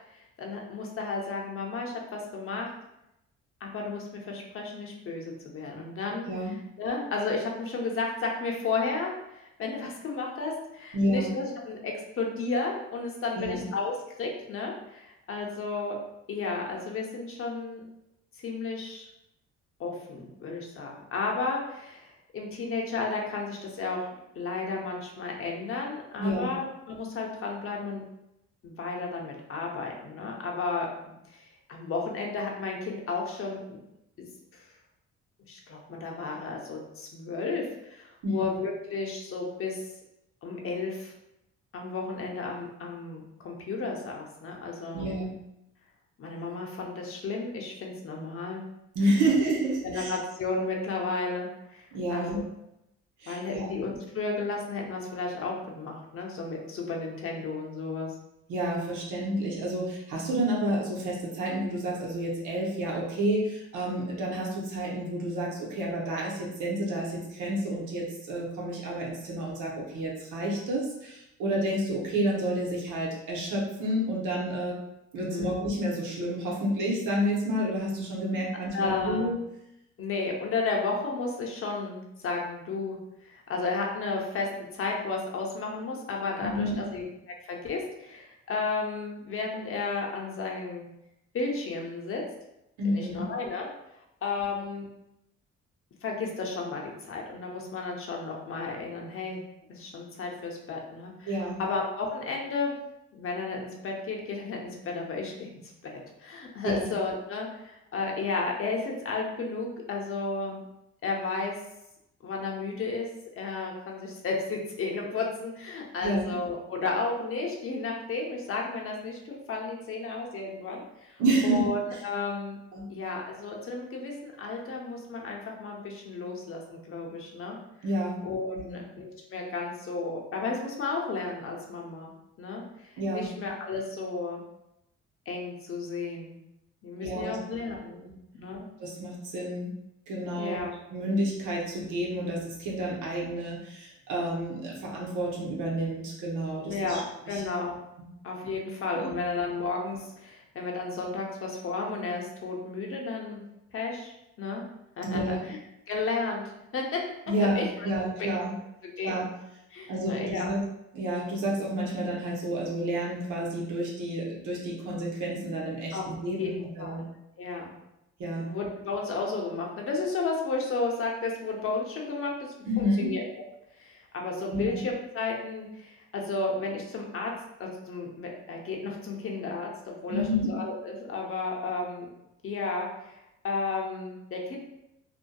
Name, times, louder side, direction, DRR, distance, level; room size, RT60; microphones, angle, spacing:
voice 1, 0.1-2.7 3.6-6.3 6.8-15.9 16.3-17.8 18.4-19.1 19.8-24.1 24.4-28.0 28.6-33.8 34.2-34.7 35.5-39.8 40.4-41.1 41.7-45.1 46.2-48.6 49.2-49.4 49.8-51.9 52.1-52.4 53.3-58.1 75.2-75.6 78.7-79.2 80.0-87.0 87.5-90.9 91.3-92.2 92.8-93.7 94.2-94.9 96.0-99.4 99.7-102.8 103.1-105.5 105.8-110.6 111.0-111.6 112.2-113.1 113.4-122.6 122.9-127.6 128.2-132.1 132.4-134.4 135.3-136.4 136.8-138.0 138.3-138.7 140.4-140.7 146.7-147.8 148.2-153.4 153.7-154.6 155.0-155.6 155.9-157.0 157.4-157.9 158.8-159.2 159.7-160.5 165.9-166.1 166.4-166.5 166.8-167.1 167.4-167.7 168.3-173.2 173.8-177.3 177.6-182.1 182.4-184.6, left 3 dB, 45° left, 0 dB, 0.6 m, -33 dB
voice 2, 6.3-6.6 10.9-11.3 13.3-13.7 26.2-26.5 38.2-38.4 44.9-45.3 48.9-50.1 51.9-52.4 53.2-53.7 58.5-74.8 75.1-79.4 86.4-86.8 92.8-93.2 101.3-101.6 106.6-106.8 116.0-116.4 121.2-121.6 122.7-122.9 127.8-128.2 128.5-128.8 133.0-133.3 137.0-137.4 138.0-138.1 138.8-139.7 140.1-140.6 140.9-147.0 147.3-147.4 148.9-149.1 155.0-155.4 157.3-158.6 159.0-159.3 159.9-160.6 160.9-167.0 168.2-168.5 172.7-173.1 174.5-174.8 180.1-180.5, right 1 dB, 80° right, -3 dB, 0.8 m, -30 dB
2.6 x 2.2 x 2.2 m, 0.85 s
cardioid pair, 90°, 30 cm